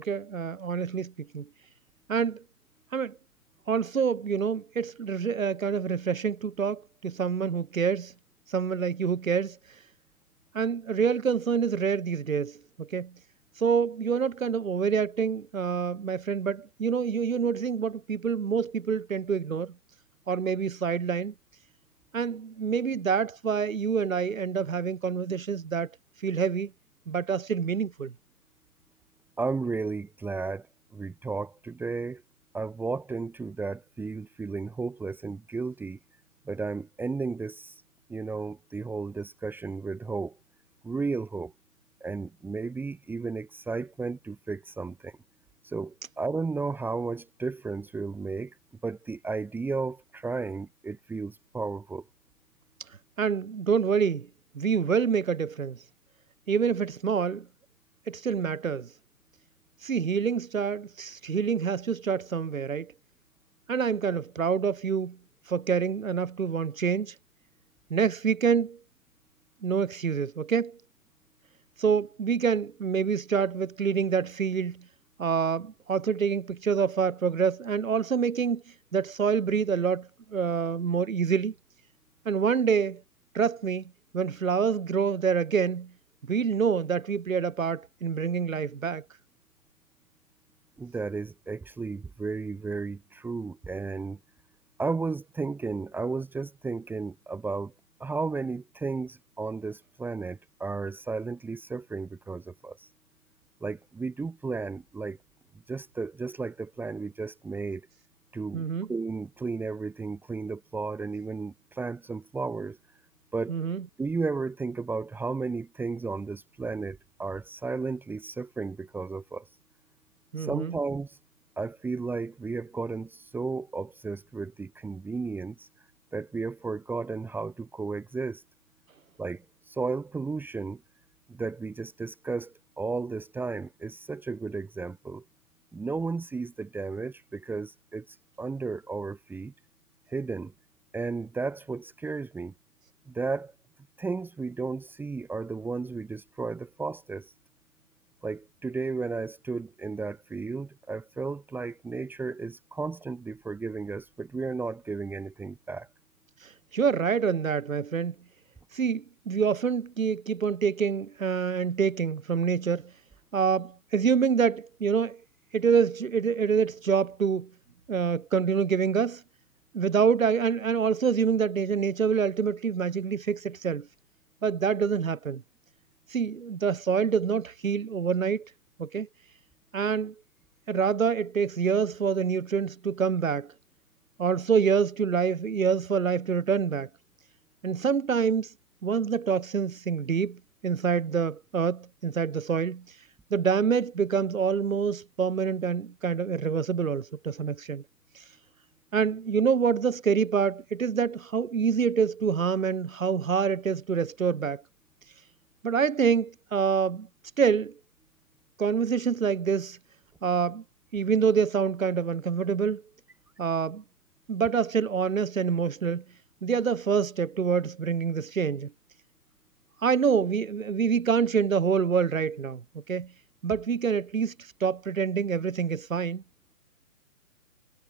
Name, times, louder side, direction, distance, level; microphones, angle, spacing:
voice 1, 0.0-1.5 2.1-2.4 2.9-3.2 3.7-8.1 8.5-9.6 10.5-13.1 13.6-19.7 20.3-21.3 22.1-25.9 26.2-26.7 27.1-28.1 53.2-54.3 54.5-55.8 56.5-57.5 58.1-58.9 59.8-62.9 63.7-65.2 65.5-67.1 67.9-68.8 69.6-70.8 71.8-74.8 75.2-78.6 78.9-81.5 82.2-83.0 83.3-83.8 84.1-85.9 86.3-89.0 108.5-108.9 113.5-113.8 120.3-120.7 156.4-158.1 158.7-162.9 163.3-165.2 165.5-167.5 167.9-169.2 169.7-173.9 174.4-175.4 176.1-178.5 178.8-179.1 179.7-180.1 180.7-183.5 184.2-186.9 187.6-188.5 188.8-192.8 193.3-197.8 198.9-204.6 205.6-207.1 207.4-207.7 208.6-209.8 210.2-210.6 210.9-212.8 213.4-213.8 214.3-216.0 216.4-218.7 219.8-223.1 223.4-224.3 224.6-226.2, right 6 dB, 70° right, 2.7 m, -26 dB
voice 2, 29.4-30.7 30.9-32.2 32.5-36.0 36.5-37.8 38.1-40.4 40.8-41.5 42.0-45.1 45.6-48.5 48.8-52.0 90.8-94.2 94.8-97.7 98.0-102.9 103.6-105.2 105.7-107.9 108.3-112.8 113.3-113.6 114.0-119.5 120.4-121.2 121.6-125.7 126.1-128.4 129.2-130.8 131.3-135.2 135.7-139.5 140.1-140.5 140.9-142.5 143.1-143.5 144.0-147.3 148.2-155.9, right 4 dB, 5° right, 1.5 m, -33 dB
hypercardioid pair, 145°, 42 cm